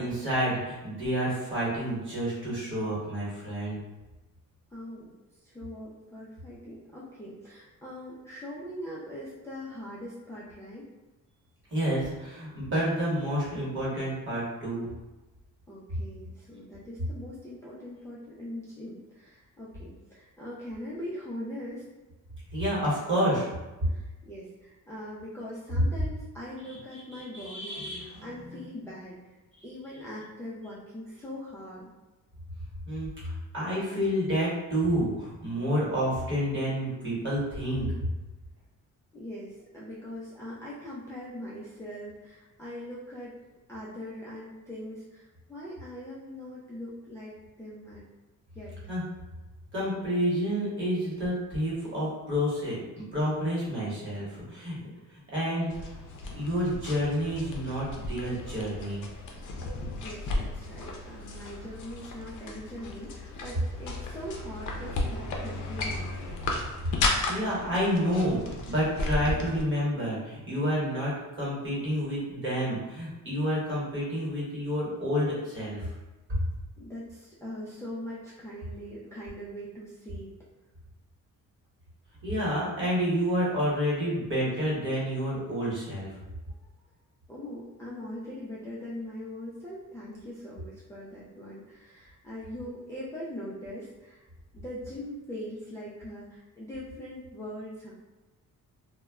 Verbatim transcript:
Inside, they are fighting just to show up, my friend. Oh, show up for fighting. Okay. Um, showing up is the hardest part, right? Yes, but the most important part too. Okay, so that is the most important part in gym. Okay. Uh, can I be honest? Yeah, of course. Yes. Uh, because sometimes I look at my body and feel bad even after working so hard. Mm, I feel that too more often than people think. Yes, uh, because uh, I compare myself, I look at other and things why I am not look like them at yet. Uh, Comparison is the thief of process, progress myself, and your journey is not their journey. Yes, that's right. Uh, my journey is not their journey, but it's so hard to stop comparing. Yeah, I know, but try to remember you are not competing with them, you are competing with your old self. That's uh, so much kindly, kinder way to see it. Yeah, and you are already better than your old self. Oh, I'm already better than my old self. Thank you so much for that one. Uh, you ever notice the gym feels like uh, different worlds?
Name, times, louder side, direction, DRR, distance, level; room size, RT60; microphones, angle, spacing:
voice 1, 0.0-3.8 11.7-14.9 22.5-23.5 27.1-28.2 32.9-38.1 48.9-49.0 49.7-54.8 55.3-55.8 56.3-59.0 66.8-75.9 82.2-86.1, equal, 35° right, -7 dB, 1.2 m, -29 dB
voice 2, 4.7-5.1 5.4-10.8 15.7-21.8 23.9-29.2 29.6-31.9 39.1-43.4 43.7-48.0 48.5-48.7 60.0-66.4 76.8-80.3 87.3-94.2 94.5-97.9, equal, 10° left, -8 dB, 0.3 m, -41 dB
sound 1, 55.7-69.6, left 2 dB, 65° left, 0.5 m, -34 dB
2.1 x 2.1 x 3.4 m, 1.1 s
cardioid pair, 145°, 33 cm